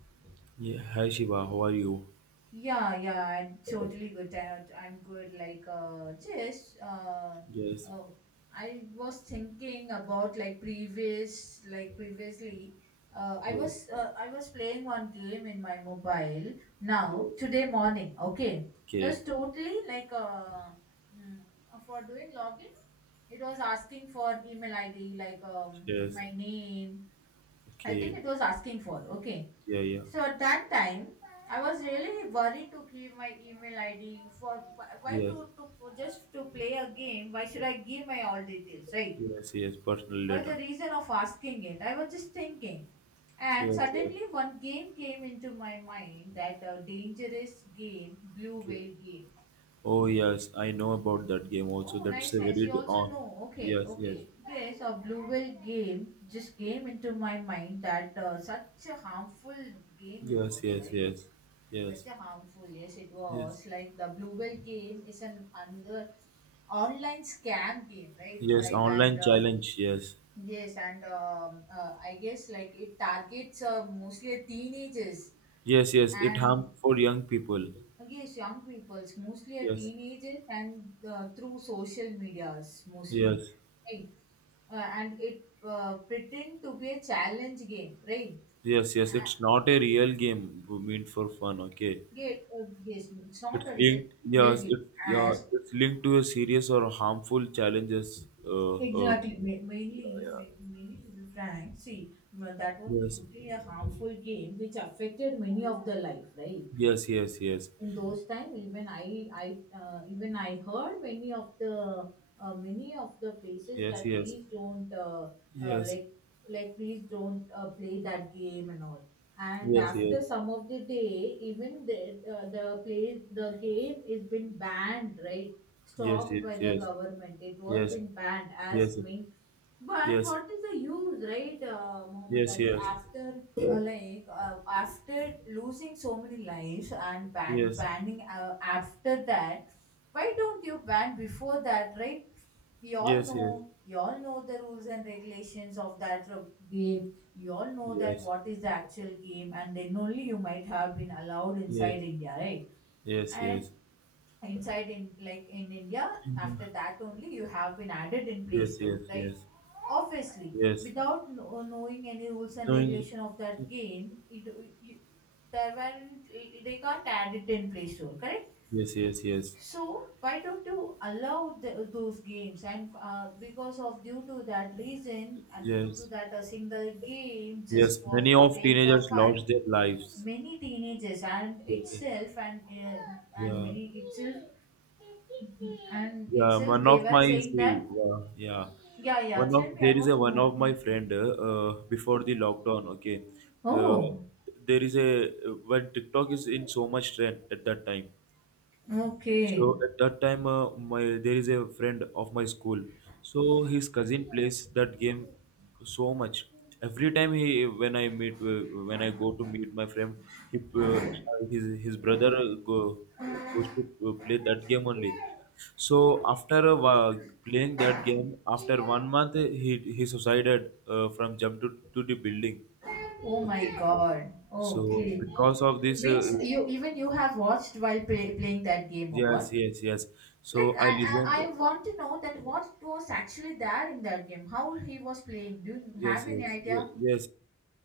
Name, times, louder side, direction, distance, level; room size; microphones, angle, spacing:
voice 1, 0.6-2.0 7.5-7.8 13.5-13.7 17.1-17.3 18.9-19.1 25.9-26.1 27.9-28.1 29.7-30.1 35.1-35.3 39.2-40.4 43.6-44.1 48.7-48.8 49.8-53.1 53.6-54.2 60.2-61.1 61.7-61.9 63.3-63.5 68.4-70.1 75.7-77.7 79.6-79.8 83.1-83.4 88.7-92.0 93.8-94.8 95.1-95.4 95.7-98.0 98.4-99.1 100.0-100.4 102.9-103.1 106.7-107.6 113.8-114.2 115.6-115.8 119.6-120.2 126.0-126.8 127.7-128.0 128.7-128.9 130.1-130.2 132.3-132.8 137.5-137.7 143.0-143.5 147.9-148.1 151.7-151.9 153.1-153.6 156.3-156.6 158.5-159.3 160.5-160.8 162.7-163.0 168.7-169.4 175.6-175.9 177.7-180.0 181.7-182.0 183.4-183.8 186.3-188.7 189.4-193.2 193.7-194.1 194.7-195.9 196.1-198.0 199.6-202.8 203.2-205.3 205.8-206.4 206.8-210.1 210.5-211.0 211.3-213.0 213.3-213.6 214.0-215.1 215.8-217.2 217.5-222.6 223.6-223.7 224.7-225.0 225.4-226.5 229.1-230.0 230.5-231.3 236.0-237.3, right 7 dB, 80° right, 0.3 m, -28 dB
voice 2, 2.5-7.4 7.8-8.1 8.5-12.7 13.1-16.5 16.8-18.6 19.0-20.7 21.1-22.7 23.3-27.0 27.8-29.4 30.1-39.1 40.3-42.8 43.4-49.2 51.8-61.1 61.9-66.1 66.7-69.5 70.4-75.3 76.1-76.6 78.0-83.3 83.8-84.1 84.7-88.4 89.0-89.3 92.1-94.0 94.3-94.7 95.0-95.4 98.8-106.6 107.8-112.1 112.4-115.3 115.6-116.0 116.4-119.0 119.4-125.5 126.0-129.2 129.8-139.6 140.1-142.2 142.8-147.1 147.3-152.6 153.3-153.6 154.4-159.3 159.5-160.5 160.8-164.9 165.5-168.4 169.5-178.2 178.5-179.4 179.7-184.5 185.0-187.8 188.6-190.5 191.5-191.6 192.2-193.4 193.6-194.2 196.2-196.7 198.8-199.7 203.6-203.7 204.0-204.4 204.9-205.3 206.5-207.0 208.4-209.5 210.2-211.2 211.9-212.4 213.2-213.8 214.2-215.4 215.9-216.2 217.1-217.2 217.6-218.1 218.5-219.1 222.8-229.5 230.5-236.9, right 2 dB, 20° right, 1.6 m, -36 dB
4.9 x 3.9 x 2.5 m
head